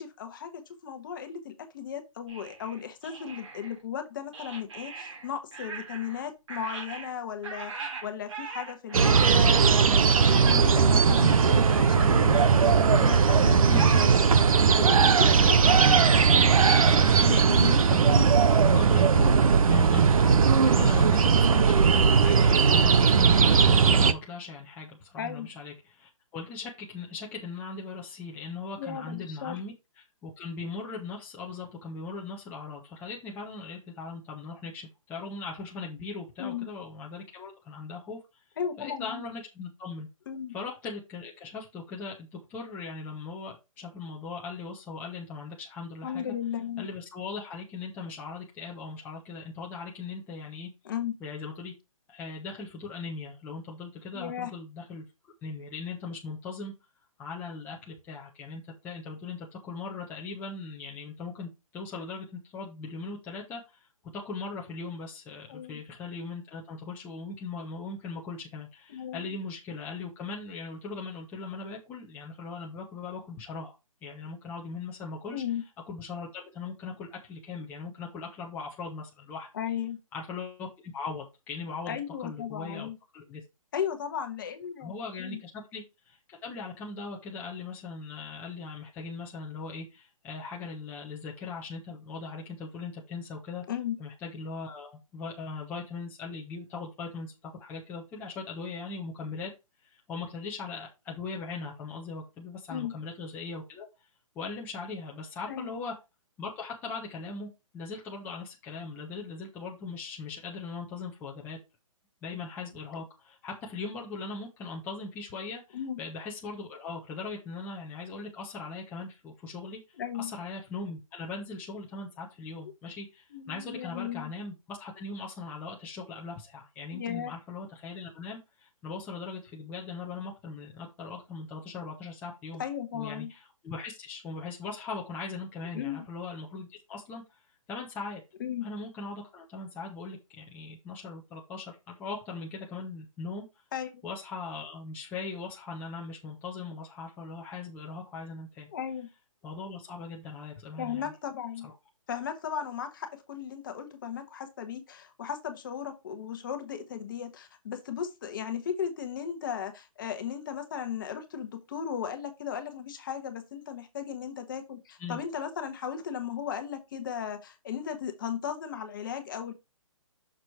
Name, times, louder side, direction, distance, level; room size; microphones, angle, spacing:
voice 1, 0.0-16.5 17.2-18.3 19.1-19.4 20.7-20.9 25.2-25.5 28.8-29.6 36.4-36.7 38.6-39.2 40.3-40.6 46.0-46.9 50.8-51.1 54.1-54.5 65.5-65.8 68.9-69.3 75.3-75.6 79.5-80.0 81.9-83.0 83.7-85.4 93.7-94.0 102.7-102.9 105.5-105.8 115.7-116.0 120.0-120.3 123.3-124.3 126.9-127.3 132.6-133.3 135.7-136.1 138.4-138.7 143.7-143.9 148.7-149.1 150.8-151.7 152.1-169.5, left 8 dB, 40° left, 1.2 m, -35 dB
sound 1, 2.3-3.8 4.3-6.2 6.5-10.6 11.2-12.2 12.6-13.1 13.7-14.1, right 4 dB, 60° right, 3.8 m, -38 dB
sound 2, 8.9-24.1, right 5 dB, 85° right, 0.8 m, -19 dB
voice 2, 18.5-19.1 19.7-29.7 30.2-38.4 38.8-40.1 40.5-46.3 46.8-50.7 51.2-51.7 52.1-55.0 55.4-56.7 57.2-63.9 64.1-73.7 74.0-75.4 75.9-79.5 80.1-83.4 84.8-93.6 94.0-99.5 99.8-103.9 104.3-105.9 106.4-111.6 112.2-119.8 120.1-132.6 132.9-137.2 137.7-138.2 138.6-143.5 144.0-148.7 149.4-151.1 151.6-151.7 165.0-165.2, left 4 dB, 10° left, 1.0 m, -39 dB
6.4 x 4.2 x 4.6 m
hypercardioid pair, 165°, 17 cm